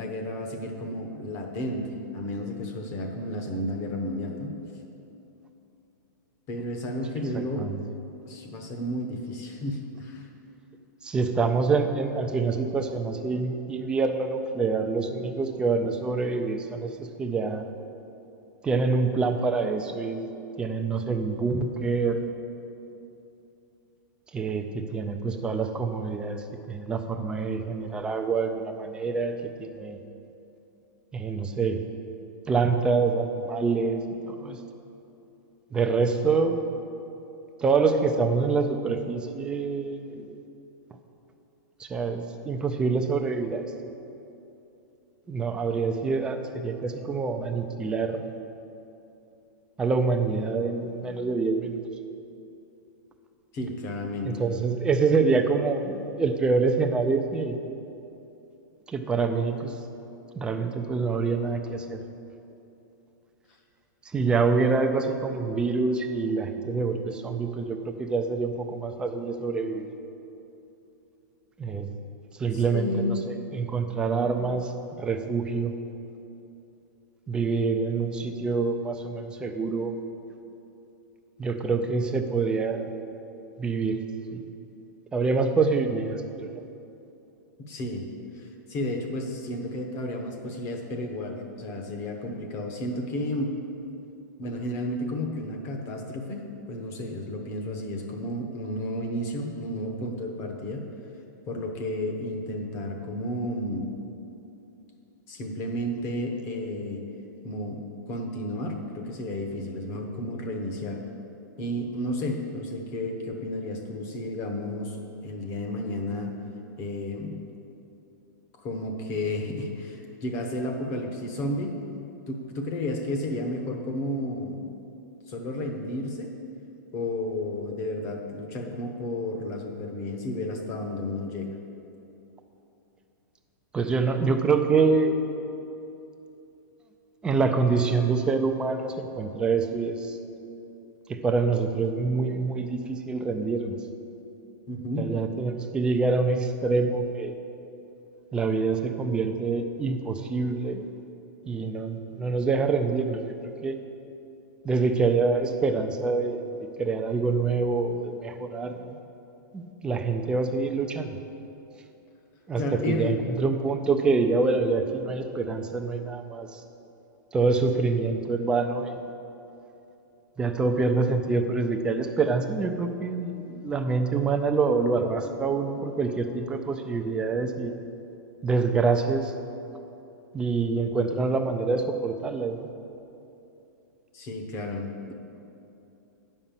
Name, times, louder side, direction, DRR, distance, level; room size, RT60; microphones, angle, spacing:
voice 1, 0.0-4.6 6.5-7.7 8.3-10.3 53.5-54.3 72.5-73.2 87.6-88.0 88.3-93.6 94.4-100.9 101.5-103.9 105.3-107.0 107.4-111.0 111.6-115.0 115.2-116.3 116.8-117.4 118.6-121.7 122.3-124.7 125.3-126.3 126.9-131.5 144.7-145.1 162.6-163.2 184.1-185.1, left 1 dB, 25° left, 3 dB, 0.9 m, -32 dB
voice 2, 7.3-7.8 11.0-16.9 17.2-17.6 18.6-20.3 20.6-22.2 24.3-30.0 31.1-31.8 32.5-34.6 35.7-36.6 37.6-40.3 41.8-43.7 45.3-48.2 49.8-51.8 54.2-57.6 58.9-59.7 60.3-62.0 64.1-69.9 71.6-71.9 72.4-74.7 75.0-75.7 77.3-80.0 81.4-82.9 83.6-84.0 84.3-84.4 85.1-86.6 133.7-135.2 137.2-140.2 141.1-143.8 145.0-147.3 148.3-150.9 151.4-153.4 153.6-153.8 154.6-159.0 159.5-161.2 162.5-166.6 167.3-169.0 170.4-177.7 178.4-179.3 180.3-182.7, right 4 dB, 10° right, 5 dB, 0.4 m, -26 dB
9.4 x 5.4 x 7.3 m, 2.8 s
supercardioid pair, 165°, 11 cm